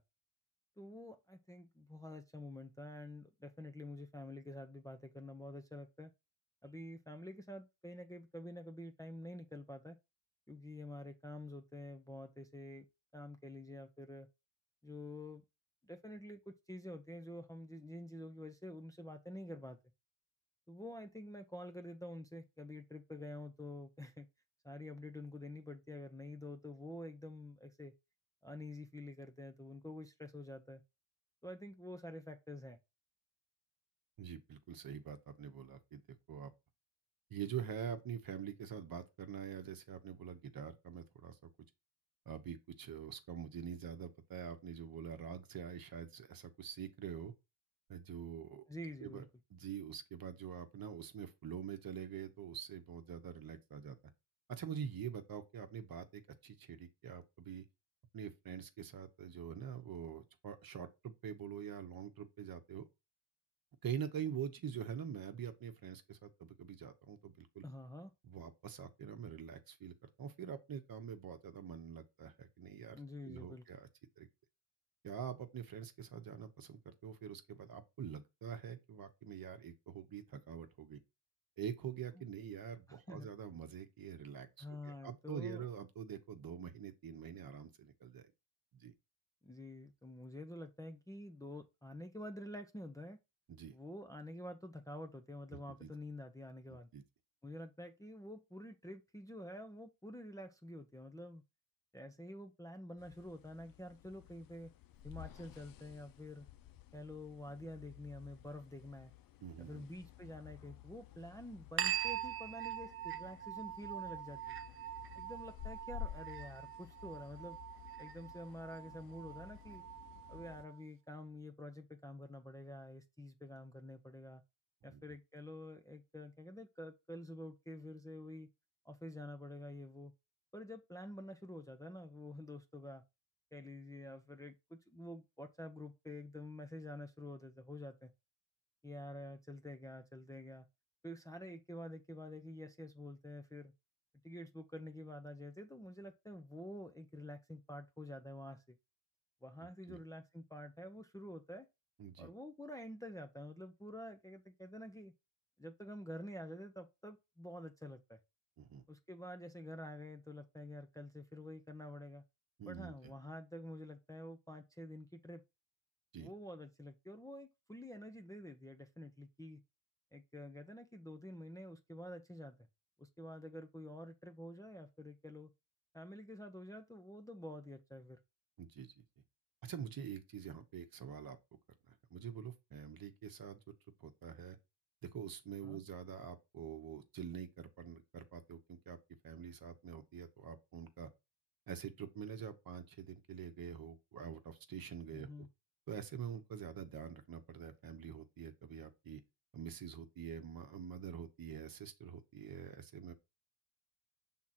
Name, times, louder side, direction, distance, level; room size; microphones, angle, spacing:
voice 1, 0.8-6.1 6.6-10.0 10.5-12.9 13.1-14.3 14.8-15.4 15.8-19.8 20.7-24.3 24.6-27.9 28.4-30.8 31.4-32.8 48.7-49.3 67.6-68.1 72.9-73.6 82.9-83.3 84.6-85.7 89.4-93.2 93.7-96.9 97.4-101.4 101.9-104.7 105.0-106.5 106.9-109.1 109.6-114.5 115.1-117.6 118.0-119.8 120.3-124.4 124.8-128.5 128.8-130.1 130.5-133.0 133.5-138.1 138.8-140.7 141.0-143.7 144.2-148.8 149.4-151.7 152.2-155.1 155.6-158.2 158.9-162.2 162.6-165.4 166.2-169.6 170.1-172.6 173.0-175.5 175.9-178.2 185.6-185.8 195.1-195.5, left 1 dB, 5° left, 0.6 m, -49 dB
voice 2, 34.2-36.0 36.3-36.5 37.3-41.5 42.3-47.3 47.9-48.6 49.0-49.2 49.5-54.0 54.5-57.7 58.1-62.8 63.8-67.6 68.2-73.9 74.2-74.3 75.0-81.0 81.6-88.3 88.7-88.9 93.5-93.8 95.5-95.9 96.9-97.0 109.4-109.9 124.9-125.0 149.6-150.0 152.0-152.3 158.6-158.8 162.6-162.9 166.1-166.3 178.6-179.0 179.6-181.4 181.9-183.6 184.0-184.6 185.0-189.0 189.2-191.1 191.7-195.5 195.9-199.2 199.5-203.1, right 8 dB, 45° right, 1.0 m, -45 dB
sound 1, 103.0-120.6, left 12 dB, 50° left, 0.5 m, -54 dB
sound 2, 111.8-120.8, right 11 dB, 30° right, 0.4 m, -43 dB
6.1 x 3.7 x 4.3 m
cardioid pair, 90°, 48 cm